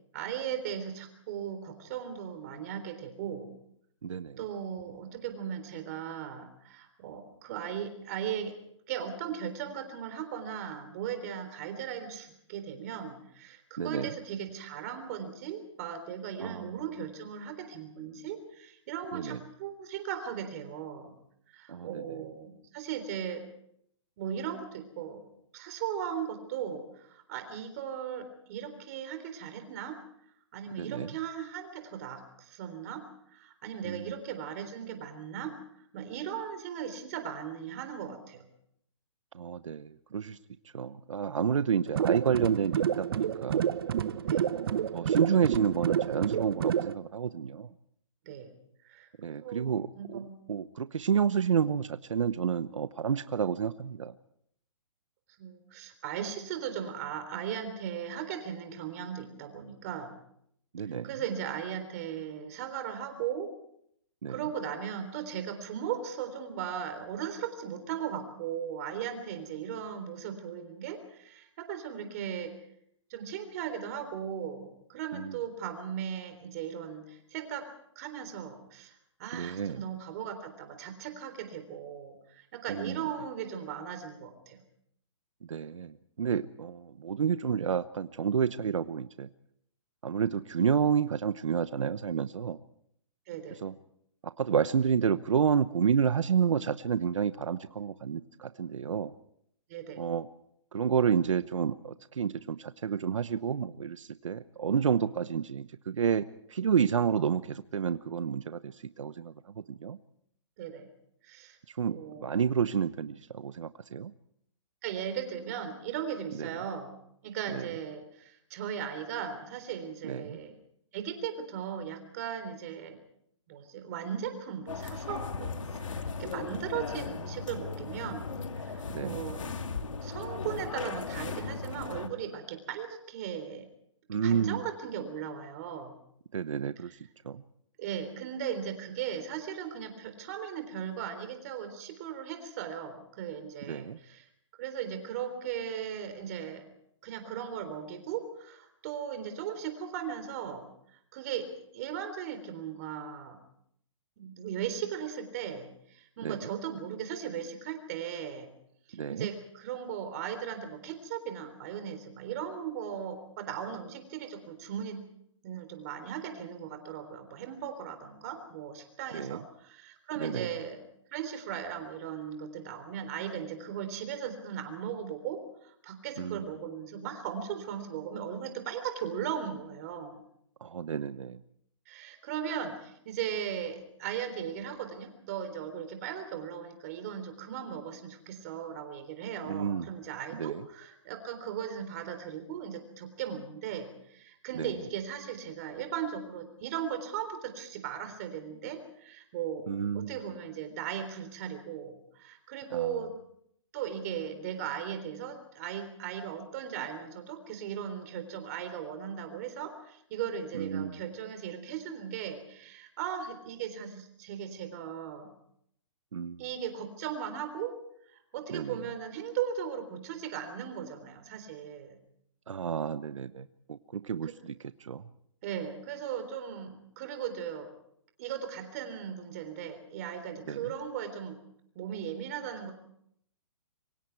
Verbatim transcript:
아이에 대해서 자꾸 걱정도 많이 하게 되고 네네. 또 어떻게 보면 제가 어 그 아이 아이에게 어떤 결정 같은 걸 하거나 뭐에 대한 가이드라인을 주게 되면 그거에 네네. 대해서 되게 잘한 건지 막 내가 이런 옳은 아. 결정을 하게 된 건지 이런 걸 네네. 자꾸 생각하게 돼요. 아 네네. 어 사실 이제 뭐 이런 것도 있고 사소한 것도 '아 이걸 이렇게 하길 잘했나? 아니면 네네. 이렇게 하 하는 게 더 낫었나? 아니면 내가 음. 이렇게 말해 주는 게 맞나?' 막 이런 생각이 진짜 많이 하는 것 같아요. 어 네. 그러실 수 있죠. 아 아무래도 인제 아이 관련된 일이다 보니까 더 신중해지는 거는 자연스러운 거라고 생각을 하거든요. 네. 예. 그리고 그리고 뭐 뭔가 뭐 그렇게 신경 쓰시는 거 자체는 저는 어 바람직하다고 생각합니다. 그 말실수도 좀 아 아이한테 하게 되는 경향도 있다 보니까 네네. 그래서 인제 아이한테 사과를 하고 네. 그러고 나면 또 제가 부모로서 좀 막 어른스럽지 못한 것 같고 아이한테 인제 이런 모습을 보이는 게 약간 좀 이렇게 좀 창피하기도 하고 그러면 음. 또 밤에 이제 이런 생각하면서 '아 좀 네. 너무 바보 같았다.' 막 자책하게 되고 약간 음 네. 이런 게 좀 많아지는 것 같아요. 네. 근데 어 모든 게 좀 약간 정도의 차이라고 인제 아무래도 균형이 가장 중요하잖아요, 살면서. 네네. 그래서 아까도 말씀드린 대로 그런 고민을 하시는 것 자체는 굉장히 바람직한 것 같 같은데요. 네네. 어 그런 거를 인제 좀 어 특히 인제 좀 자책을 좀 하시고 뭐 이랬을 때 어느 정도까지인지 이제 그게 필요 이상으로 너무 계속되면 그건 문제가 될 수 있다고 생각을 하거든요. 네네. 좀 어 많이 그러시는 편이시라고 생각하세요? 그러니까 예를 들면 이런 게 좀 네. 있어요. 그러니까 네. 인제 저희 아이가 사실 네. 인제 아기 때부터 약간 이제 뭐지 완제품 뭐 사서 뭐 이렇게 만들어진 음식을 먹이면 네. 뭐 성분에 따라 뭐 다르긴 하지만 얼굴이 막 이렇게 빨갛게 이렇게 반점 음. 같은 게 올라와요. 네네네. 그럴 수 있죠. 예. 근데 인제 그게 사실은 그냥 별 처음에는 별거 아니겠지 하고 치부를 했어요. 그게 인제 네. 그래서 이제 그렇게 인제 그냥 그런 걸 먹이고 또 인제 쪼금씩 커 가면서 그게 일반적인 이렇게 뭔가 뭐 외식을 했을 때 뭔가 네. 저도 모르게 사실 외식할 때 네. 인제 그런 거 아이들한테 뭐 케첩이나 마요네즈 막 이런 거가 나오는 음식들이 쪼끔 주문이 을 좀 많이 하게 되는 것 같더라고요. 뭐 햄버거라든가 뭐 네. 식당에서. 그러면 네네. 이제 프렌치 프라이랑 뭐 이런 것들 나오면 아이가 인제 그걸 집에서는 안 먹어 보고 밖에서 그걸 음. 먹으면서 막 엄청 좋아하면서 먹으면 얼굴이 또 빨갛게 올라오는 거예요. 어 네네네. 그러면 이제 아이한테 얘기를 하거든요. "너 인제 얼굴이 이렇게 빨갛게 올라오니까 이거는 좀 그만 먹었으면 좋겠어."라고 얘기를 해요. 음. 그럼 이제 아이도 네. 약간 그거에 대해서 받아들이고 인제 적게 먹는데 근데 네. 이게 사실 제가 일반적으로 이런 걸 처음부터 주지 말았어야 되는데 뭐 어떻게 음. 보면 인제 나의 불찰이고 그리고 아. 또 이게 내가 아이에 대해서 아이 아이가 어떤지 알면서도 계속 이런 결정을 아이가 원한다고 해서 이거를 인제 내가 음. 결정해서 이렇게 해 주는 게 아 이게 사실 되게 제가 음. 이게 걱정만 하고 어떻게 네네. 보면은 행동적으로 고쳐지가 않는 거잖아요 사실. 아 네네네. 뭐 그렇게 볼 그 수도 있겠죠. 예. 그래서 좀 그리고도요 이것도 같은 문제인데 이 아이가 이제 네. 그런 거에 좀 몸이 예민하다는 것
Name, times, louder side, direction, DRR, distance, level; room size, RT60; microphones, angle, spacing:
voice 1, 0.1-3.5 4.4-8.5 8.9-21.1 21.5-23.5 24.2-25.3 25.5-30.0 30.5-33.0 33.3-35.6 35.9-38.4 44.3-44.5 48.2-48.5 48.8-50.3 55.4-60.1 61.0-63.5 64.3-72.5 73.1-77.7 78.0-84.6 93.3-93.6 99.7-100.0 110.6-110.9 111.2-111.6 111.9-112.3 114.8-116.9 117.2-120.6 120.9-123.0 123.5-129.5 130.0-133.7 134.1-136.0 136.9-137.0 137.8-144.3 144.6-146.6 147.0-150.7 151.1-151.5 151.7-153.4 154.2-158.5 158.9-165.0 165.4-170.8 171.1-180.2 181.9-203.1 203.7-215.3 216.4-217.8 218.1-222.0 224.3-224.4 225.4-227.7 228.2-231.4 231.8-232.7, right 8 dB, 30° right, 7 dB, 3.7 m, -37 dB
voice 2, 4.0-4.4 13.8-14.1 16.4-16.7 19.1-19.4 21.7-22.0 30.8-31.2 33.8-34.1 39.3-40.4 40.7-43.7 44.5-47.7 49.2-50.2 50.5-54.1 60.7-61.1 64.2-64.4 75.1-75.3 79.3-79.8 82.7-83.0 85.5-89.3 90.0-92.6 93.6-93.7 94.4-99.1 100.0-100.3 100.7-109.3 109.7-110.0 111.8-114.1 116.4-116.5 117.5-117.7 120.0-120.4 128.9-129.2 134.1-134.6 136.3-136.9 137.2-137.4 143.7-144.0 156.2-156.5 158.9-159.3 169.1-169.4 170.2-170.5 176.2-176.4 180.6-181.4 189.5-189.9 190.3-190.7 194.5-194.7 199.7-200.1 202.7-202.9 210.5-211.0 216.1-216.4 218.5-218.8 222.5-225.0 230.5-230.7, right 7 dB, 85° right, 13 dB, 0.9 m, -30 dB
Tekno sound, 41.9-46.9, right 9 dB, 50° right, 0.9 m, -29 dB
sound 1, 124.7-132.1, left 4 dB, 85° left, 2.6 m, -37 dB
27.0 x 24.0 x 4.7 m, 0.71 s
hypercardioid pair, 165°, 16 cm